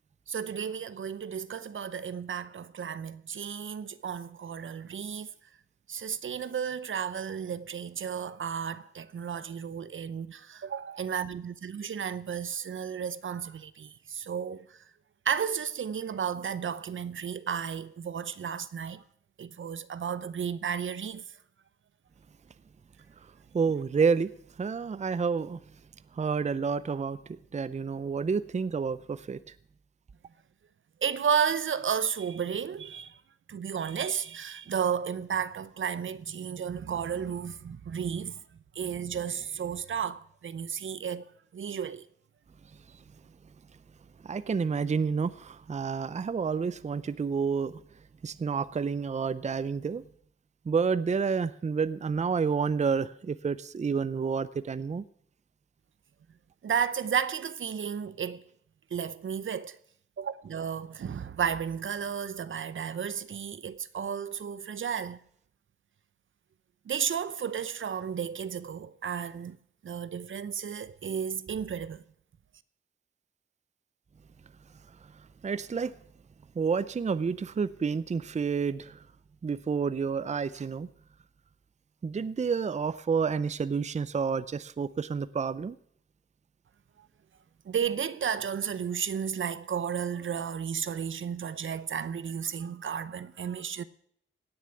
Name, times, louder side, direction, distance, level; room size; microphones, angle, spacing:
voice 1, 0.3-5.3 5.9-14.8 15.3-19.0 19.4-21.2 31.0-33.2 33.5-38.4 38.7-42.0 56.6-58.4 58.9-59.8 60.2-65.2 66.9-69.6 69.8-72.0 87.7-93.8, right 7 dB, 70° right, 0.7 m, -33 dB
voice 2, 23.5-24.3 24.6-25.6 26.1-27.2 27.5-29.4 44.2-47.8 48.2-50.0 50.7-55.0 75.4-75.9 76.6-79.0 79.4-80.9 82.0-85.8, right 5 dB, 35° right, 0.5 m, -29 dB
17.0 x 6.9 x 9.0 m
wide cardioid pair, 85°, 21 cm